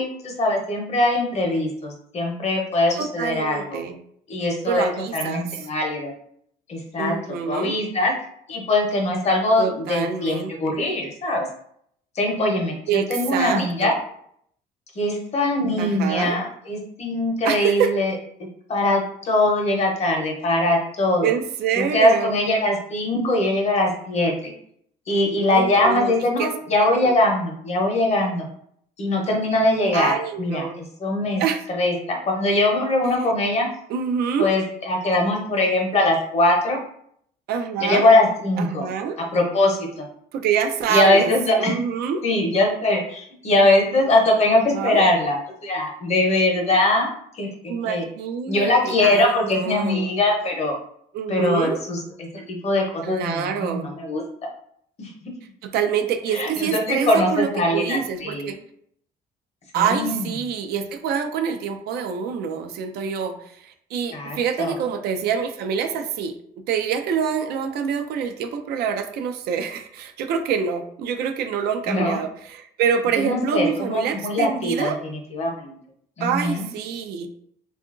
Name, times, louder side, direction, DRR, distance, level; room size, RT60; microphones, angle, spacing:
voice 1, 0.0-3.8 4.3-6.1 6.7-8.1 8.5-11.5 12.1-13.9 14.9-18.1 18.7-21.3 21.8-24.5 25.1-28.5 29.0-31.4 31.7-33.7 34.4-36.8 37.8-38.9 39.3-40.1 40.9-41.8 42.2-48.1 48.5-50.8 51.3-54.2 55.0-55.1 56.3-58.5 59.7-60.3 64.1-64.8 71.9-72.2 73.2-75.8 76.2-76.6, left 1 dB, 40° left, 1 dB, 0.7 m, -22 dB
voice 2, 3.0-4.0 4.7-5.5 7.0-7.8 9.6-10.8 12.9-14.0 15.8-16.4 17.4-17.9 21.2-22.3 25.5-26.1 26.4-27.1 29.9-30.8 31.4-31.6 33.9-34.5 37.5-38.1 38.6-39.2 40.3-41.3 41.6-42.2 44.7-45.0 47.7-50.1 51.1-51.8 53.0-53.9 55.6-58.6 59.7-66.3 66.7-75.0 76.2-77.3, right 7 dB, 70° right, 7 dB, 0.4 m, -26 dB
2.7 x 2.4 x 2.4 m, 0.67 s
cardioid pair, 110°, 17 cm